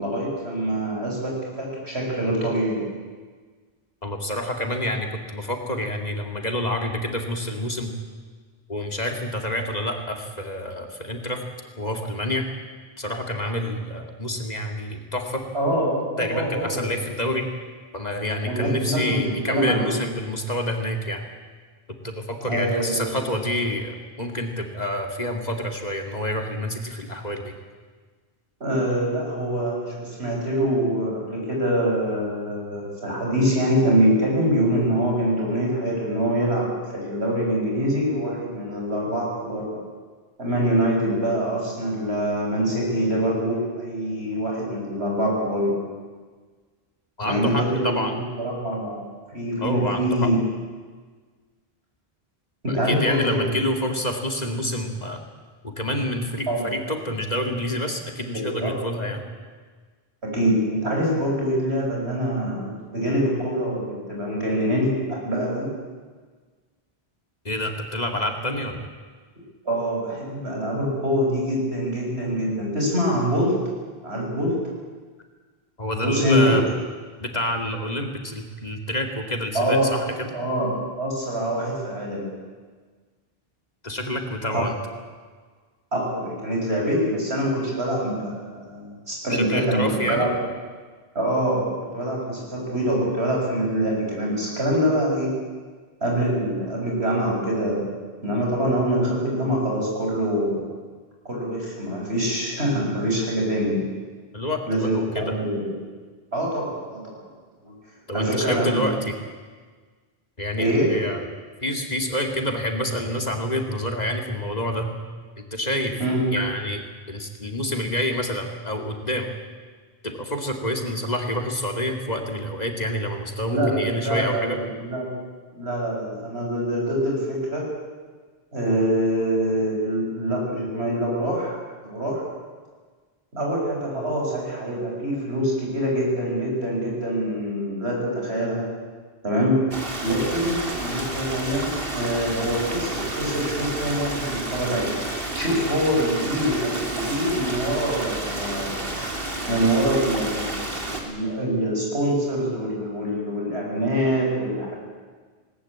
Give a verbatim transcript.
لغاية لما أثبت كفاءته بشكل غير طبيعي. انا بصراحة كمان يعني كنت بفكر يعني لما جاله العرض كده في نص الموسم، ومش عارف انت تابعت ولا لا، في في انتراخت وهو في المانيا. بصراحة كان عامل موسم يعني تحفة، اه تقريبا كان اه احسن لاعب في الدوري. فانا يعني كان كان لعيب نفسي الناس كلها بتتكلم يكمل عليه. الموسم بالمستوى ده هناك يعني. كنت بفكر يعني حاسس آه الخطوة دي ممكن تبقى فيها مخاطرة شوية ان هو يروح المان سيتي في الاحوال دي. آه لا، هو شو سمعت له قبل كده آه في حديث، يعني كان بيتكلم بيقول إن هو كانت أمنية حياته إن هو يلعب في الدوري الإنجليزي، واحد من الأربعة الكبار بقى: مان يونايتد بقى، أرسنال، آه، مان سيتي، ليفربول، أي واحد من الأربعة الكبار دول. لأن وعنده حق الدوري طبعا. الإنجليزي بصراحة في اه في هو عنده في حق. أنت عارف اكيد يعني برضو. لما تجيله فرصه في نص الموسم، آه، وكمان من فريق اه فريق توب مش دوري انجليزي بس، اكيد مش هيقدر بالظبط. يرفضها يعني. أكيد. أنت عارف برضو إيه اللعبة اللي أنا بجانب الكورة واللي بتبقى مجنناني بحبها أوي؟ ايه ده، انت بتلعب العاب تانية ولا ايه؟ اه بحب ألعاب القوة دي جدا جدا جدا. تسمع عن بولت؟ عارف بولت؟ هو ده أوسين ال- بولت. بتاع الاولمبيكس، التراك وكده، السباق، اه صح كده؟ اه أسرع واحد في العالم. انت شكلك متابعه انت. اه كانت لعبتي، بس انا ما كنتش بلعب آه، بشكل سبرنتات، انا احترافي كنت بلعب. يعني. اه كنت بلعب مسافات طويله، وكنت بلعب في النادي الاهلي كمان. بس الكلام ده بقى ايه، قبل ال... قبل الجامعه وكده. انما طبعا اول ما دخلت الجامعه خلاص كله كله بخ، ما فيش ما فيش حاجه تاني. الوقت بقى لازم وكده. تتعود. اه طبعا اه طبعا طبعا. طب على انت فكره شايف انا من دلوقتي يعني ايه. ال- في في سؤال كده بحب اسال الناس عن وجهة نظرها يعني في الموضوع ده. انت شايف مم. يعني الموسم الجاي مثلا او قدام تبقى فرصة كويسة إن صلاح يروح السعودية في وقت من الأوقات، يعني لما مستواه لا ممكن لا يقل لا شوية أو لا حاجة؟ لا لا لا لا لا انا ضد ضد الفكره. آه لا، مش ما لو راح لو راح اول حاجه اه صحيح هيبقى فيه فلوس كتيره جدا جدا جدا لا تتخيلها. تمام. لكن من ناحيه تانية آه هو كسب كسب عشان كام واحد بيتفرج عليه. شوف هو بيجيب قد ايه من ورا، من ورا السبونسرز والاعلانات والحاجات.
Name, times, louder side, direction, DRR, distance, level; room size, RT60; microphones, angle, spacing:
voice 1, 0.0-2.9 15.5-16.9 18.5-19.2 19.5-19.9 22.5-23.2 28.6-39.8 40.4-45.8 47.3-50.5 52.6-53.6 56.5-56.6 58.3-59.1 60.2-65.7 69.7-73.6 74.0-74.6 76.0-76.6 79.5-79.9 80.3-82.3 84.5-84.6 85.9-90.4 91.2-95.4 96.0-97.9 98.2-100.7 101.3-103.8 104.7-105.6 106.3-107.1 107.6-107.7 108.1-109.0 110.6-110.9 116.0-116.2 123.5-125.1 125.5-127.7 128.5-132.2 133.3-138.7 139.2-139.7 140.0-148.8 149.5-154.8, equal, 85° right, -2 dB, 6.9 m, -24 dB
voice 2, 4.0-7.9 8.7-11.4 11.8-12.5 13.0-15.5 16.2-17.5 17.9-21.2 21.9-27.5 47.2-48.2 49.6-50.3 52.7-55.2 55.6-59.2 67.4-68.8 75.8-76.6 77.2-80.3 83.8-84.8 89.3-90.3 104.3-105.4 108.1-109.1 110.4-111.2 111.6-114.9 115.4-116.0 116.3-116.8 117.1-119.3 120.0-124.6, left 1 dB, 40° left, 3 dB, 2.4 m, -28 dB
Stream, 139.7-151.0, right 2 dB, 60° right, 3.2 m, -30 dB
20.0 x 19.0 x 8.7 m, 1.5 s
omnidirectional pair, 1.1 m